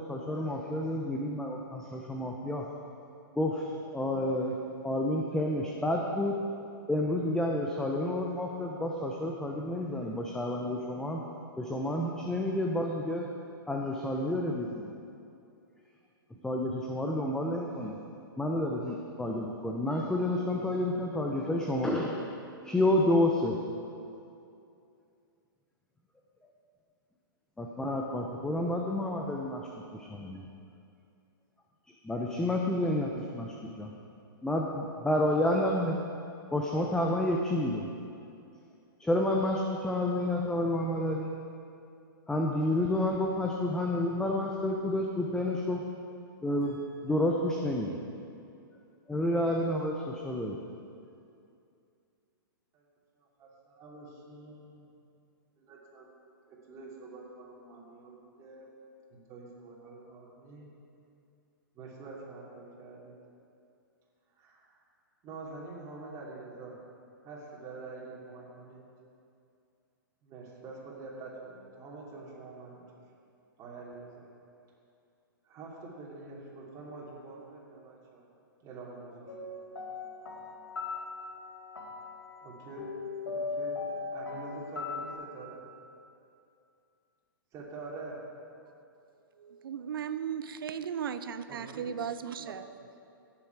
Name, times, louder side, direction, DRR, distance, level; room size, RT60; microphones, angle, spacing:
voice 1, 0.0-2.7 3.4-4.6 4.8-6.5 6.9-11.3 11.6-13.3 13.7-15.0 16.4-18.0 18.4-22.3 22.6-23.6 27.6-29.6 29.9-30.4 32.0-33.9 34.4-36.0 36.5-37.9 39.0-41.4 42.3-45.8 46.4-48.0 49.1-50.6, left 1 dB, 5° left, 0 dB, 0.7 m, -30 dB
voice 2, 53.4-54.9 55.6-56.1 56.5-58.7 59.1-60.7 61.7-63.1 64.4-64.8 65.2-66.8 67.2-68.8 70.2-72.8 73.6-74.3 75.4-78.2 78.6-79.4 82.4-82.9 83.3-83.8 84.1-85.6 87.5-88.2 91.5-91.9 92.4-92.5, right 3 dB, 25° right, -4 dB, 3.0 m, -46 dB
sound 1, 79.3-85.1, left 4 dB, 90° left, 1.8 m, -39 dB
voice 3, 89.4-92.6, right 8 dB, 70° right, 11 dB, 0.7 m, -36 dB
17.5 x 7.3 x 4.7 m, 2.5 s
hypercardioid pair, 130°, 12 cm